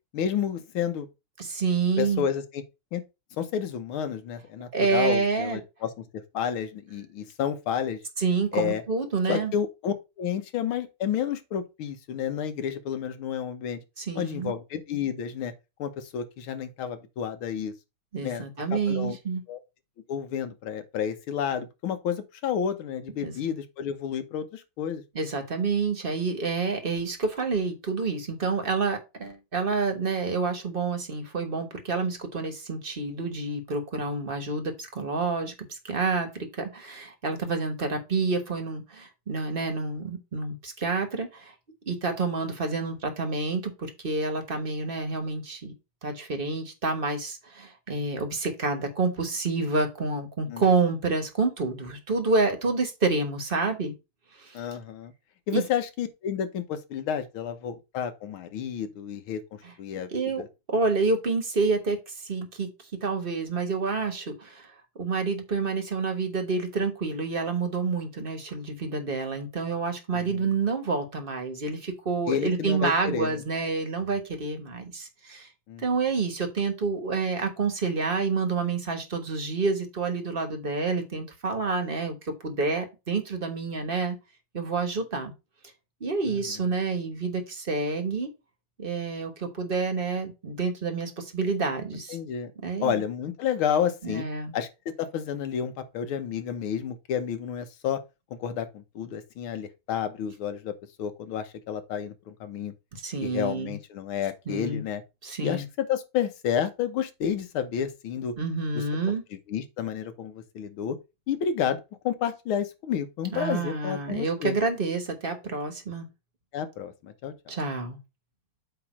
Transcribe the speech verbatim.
Mesmo sendo Sim. pessoas, assim, né, são seres humanos, né, é natural que elas É. possam ser falhas e e são falhas, Sim, como eh, tudo, só né. que o o ambiente é mais é menos propício, né, na igreja pelo menos não é um ambiente onde Sim. envolve bebidas, né, com uma pessoa que já nem estava habituada a isso, né, acaba não Exatamente. não se envolvendo pra pra esse lado, porque uma coisa puxa a outra, né, de Exa bebidas pode evoluir pra outras coisas. Exatamente, aí é é isso que eu falei, tudo isso. Então ela ela, né, eu acho bom, assim, foi bom porque ela me escutou nesse sentido de procurar uma ajuda psicológica, psiquiátrica, ela tá fazendo terapia, foi num nã né, num num psiquiatra, e tá tomando fazendo um tratamento, porque ela tá meio, né, realmente tá diferente, tá mais, eh, obcecada, compulsiva com com Hum. compras, com tudo, tudo é tudo extremo, sabe. Aham. E E você acha que ainda tem possibilidade dela voltar com o marido e reconstruir a vida? Eu olha, eu pensei até que sim, que que talvez, mas eu acho o marido permaneceu na vida dele tranquilo e ela mudou muito, né, o estilo de vida dela, então eu acho que o marido Hum. não volta mais, ele ficou Ele ele que tem não vai querer, mágoas, né. né, ele não vai querer mais. Então é Uhum. isso, eu tento, eh, aconselhar e mando uma mensagem todos os dias e tô ali do lado dela e tento falar, né, o que eu puder, dentro da minha, né, eu vou ajudar. E é isso, Uhum. né, e vida que segue, eh, o que eu puder, né, dentro das minhas possibilidades. Entendi. É i Olha, muito legal, assim, É. acho que você tá fazendo ali um papel de amiga mesmo, que amigo não é só concordar com tudo, é sim alertar, abrir os olhos da pessoa quando acha que ela tá indo pra um caminho que Sim, realmente não é aquele, sim, né. E acho sim. que você tá super certa, gostei de saber, assim, do do seu ponto Uhum. de vista, da maneira como você lidou, e obrigado por compartilhar isso comigo, foi um prazer falar Ah, com eu que você. agradeço, até a próxima. Até a próxima, tchau, tchau. Tchau.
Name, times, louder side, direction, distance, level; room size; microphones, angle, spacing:
voice 1, 0.1-1.1 2.0-2.6 2.9-3.0 3.4-8.0 8.5-8.8 9.3-13.8 14.2-15.5 15.8-17.7 18.2-18.5 18.7-19.2 19.5-19.6 20.1-25.0 50.5-50.6 54.5-55.1 55.5-59.4 59.8-60.1 60.4-60.5 70.3-70.5 72.3-73.4 75.7-75.8 86.3-86.4 92.1-92.5 92.8-94.2 94.5-94.7 95.0-98.0 98.3-100.7 101.0-102.7 103.2-105.0 105.4-108.3 109.5-111.0 111.3-114.6 116.5-117.5, left 8 dB, 75° left, 1.8 m, -30 dB
voice 2, 1.4-2.2 4.7-5.6 8.2-9.5 14.0-14.5 18.1-19.4 23.2-23.3 25.1-41.5 41.9-45.7 46.0-53.9 54.4-54.6 55.5-55.6 59.6-59.7 60.1-60.4 60.7-62.7 63.0-64.7 65.0-75.5 75.8-84.2 84.5-85.3 86.0-88.3 88.8-92.2 92.6-93.0 94.0-94.5 102.9-103.8 104.5-104.8 105.2-105.6 108.4-109.2 113.3-116.1 117.5-118.0, right 4 dB, 30° right, 1.2 m, -28 dB
8.5 x 3.0 x 6.1 m
omnidirectional pair, 2.4 m